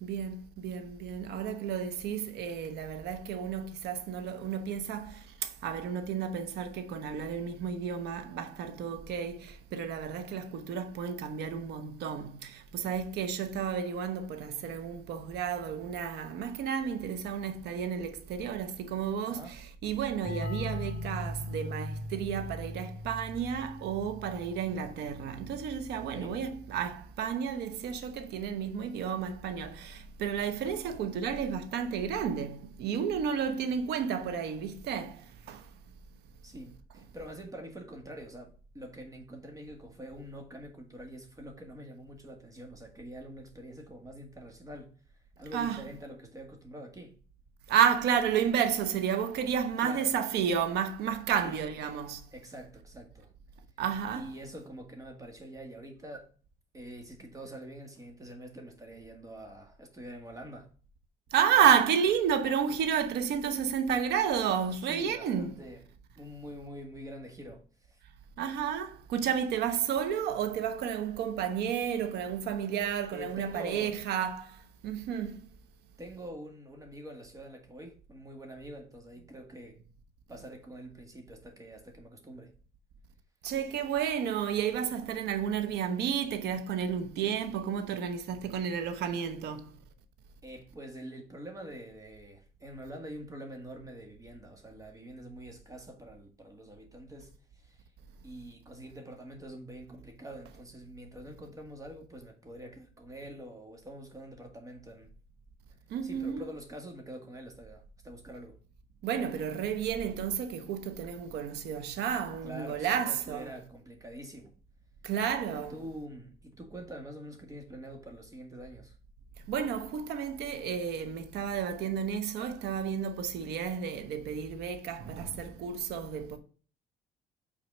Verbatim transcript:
Bien, bien, bien. Ahora que lo decís, eh, la verdad es que uno quizás no lo, uno piensa, a ver, uno tiende a pensar que con hablar el mismo idioma va a estar todo ok, pero la verdad es que las culturas pueden cambiar un montón. Vos sabés que yo estaba averiguando por hacer algún posgrado, alguna, más que nada me interesaba una estadía en el exterior, así como vos, uh-huh. y bueno, y había becas de maestría para ir a España o para ir a Inglaterra. Entonces yo decía, bueno, voy a, a España, decía yo que tiene el mismo idioma, español, pero la diferencia cultural es bastante grande y uno no lo tiene en cuenta por ahí, ¿viste? Sí, pero más bien para mí fue el contrario, o sea, lo que encontré en México fue un no cambio cultural y eso fue lo que no me llamó mucho la atención, o sea, quería una experiencia como más internacional, algo ah. diferente a lo que estoy acostumbrado aquí. Ah, claro, lo inverso sería, vos querías más claro. desafío, más, más cambio, digamos. Exacto, exacto. Ajá. Y eso como que no me pareció ya, y ahorita, eh, si es que todo sale bien, el siguiente semestre me estaría yendo a estudiar en Holanda. Ah, qué lindo, pero un giro de trescientos sesenta grados, re sí, bien. Bastante, un muy, muy, muy grande giro. Ajá. Escúchame, ¿te vas solo o te vas con algún compañero, con algún familiar, con eh, alguna tengo, pareja? Uh-huh. Tengo un, un amigo en la ciudad en la que voy, un muy buen amigo, entonces ahí creo que pasaré con él al principio hasta que, hasta que me acostumbre. Che, qué bueno. ¿Y ahí vas a estar en algún Airbnb? ¿Te quedas con él un tiempo? ¿Cómo te organizaste con el alojamiento? Eh, pues el, el problema de, de... En Holanda hay un problema enorme de vivienda, o sea, la vivienda es muy escasa para, para los habitantes. Y conseguir departamento es un bien complicado, entonces mientras no encontramos algo, pues me podría quedar con él o, o estamos buscando un departamento en... Uh-huh. Sí, pero en todos los casos me quedo con él hasta, hasta buscar algo. Bueno, pero re bien entonces que justo tenés un conocido allá, un claro, golazo. Sí, era complicadísimo. Claro. ¿Y tú, y tú cuéntame más o menos qué tienes planeado para los siguientes años? Bueno, justamente eh, me estaba debatiendo en eso, estaba viendo posibilidades de, de pedir becas para hacer cursos de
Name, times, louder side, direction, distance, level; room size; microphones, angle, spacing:
voice 1, 0.0-35.7 45.5-45.8 47.7-52.3 53.8-54.3 61.3-65.5 68.4-75.4 83.4-89.8 105.9-106.5 109.0-113.5 115.0-115.7 119.4-126.4, right 8 dB, 80° right, 1.0 m, -31 dB
voice 2, 19.3-19.6 26.0-26.4 36.4-44.9 45.4-47.1 49.8-50.1 51.4-51.6 52.3-53.3 54.1-56.3 56.7-60.7 64.9-65.8 66.2-68.0 73.1-74.0 76.0-79.8 80.3-82.5 90.4-97.8 98.2-105.1 106.0-108.6 112.4-114.5 115.5-119.0, right 1 dB, 20° right, 1.9 m, -45 dB
sound 1, 20.2-25.7, left 1 dB, 50° left, 2.0 m, -39 dB
6.2 x 4.1 x 5.4 m
cardioid pair, 110°, 17 cm